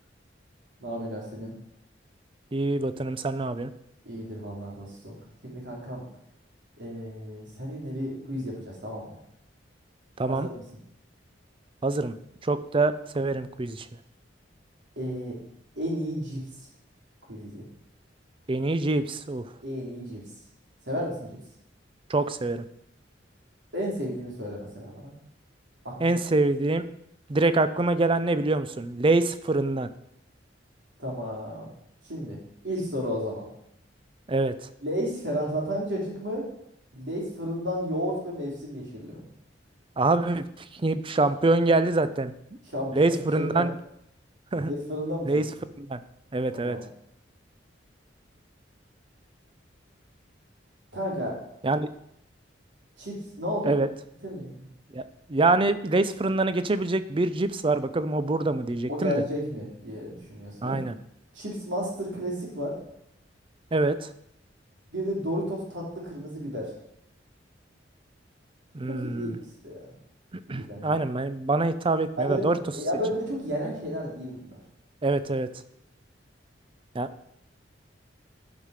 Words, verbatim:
Ne yapacağız senin? İyi Batı'nım, sen ne yapıyorsun? İyidir vallahi dostum. Şimdi kankam eee, seninle bir quiz yapacağız, tamam mı? Hazır Tamam. mısın? Hazırım. Çok da severim quiz işini. Eee, en iyi cips quizi. En iyi cips. Of. En iyi cips. Sever misin cips? Çok severim. En sevdiğini söyle mesela bana. En Aklına. sevdiğim direkt aklıma gelen ne biliyor musun? Lay's fırından. Tamam. Şimdi ilk soru o zaman. Evet. Lay's ferahlatan cacık mı? Lay's fırından yoğurt ve mevsim yeşilliği mi? Abi hep şampiyon geldi zaten. Lay's Şampiyon söyle. fırından. Lay's fırından mı Lay's seçiyorsun? fırından. Evet, evet. Tamam. Kanka, Yani chips ne oldu? evet. Bitirmeyeyim. Ya- Yani Lay's fırındanı geçebilecek bir cips var. Bakalım o burada mı O diyecektim de. gelecek mi diye düşünüyorsun değil mi? Aynen. Chips Master Klasik var. Evet. Bir de Doritos tatlı kırmızı biber. Çok iyi değil Hmm. ikisi de ya. Bence. Aynen, ben, bana hitap etmiyor Hani da böyle, Doritos'u ya böyle seçeyim. bir de çok yenen şeyler değil bunlar. Evet, evet. Ya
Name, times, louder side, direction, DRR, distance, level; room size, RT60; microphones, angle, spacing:
voice 1, 0.8-1.5 4.0-5.2 5.4-6.0 6.8-9.1 10.3-10.6 14.9-15.4 15.7-16.4 17.3-17.6 19.6-20.2 20.9-21.4 23.7-25.1 25.8-26.2 31.0-31.7 32.1-32.4 32.6-33.5 34.8-36.5 36.9-39.2 42.7-43.7 44.6-45.3 46.5-46.8 50.9-51.4 53.0-53.7 54.2-54.5 58.9-60.8 61.3-62.8 64.9-66.7 68.9-69.4 69.6-69.8 70.5-71.0 72.2-74.6, equal, 75° right, -3 dB, 3.4 m, -32 dB
voice 2, 2.5-3.7 10.2-10.5 11.8-12.1 12.4-13.9 18.5-19.4 22.1-22.6 26.0-26.9 27.3-29.9 34.3-34.5 40.0-40.4 40.7-42.3 42.9-43.7 44.5-44.7 45.3-45.4 45.8-46.0 46.3-46.8 51.6-51.9 53.6-53.9 54.9-59.2 60.6-60.9 63.7-64.1 68.7-69.4 70.5-72.6 75.0-75.5 76.9-77.1, right 2 dB, 30° right, 13 dB, 0.5 m, -25 dB
11.5 x 5.8 x 4.9 m, 0.75 s
head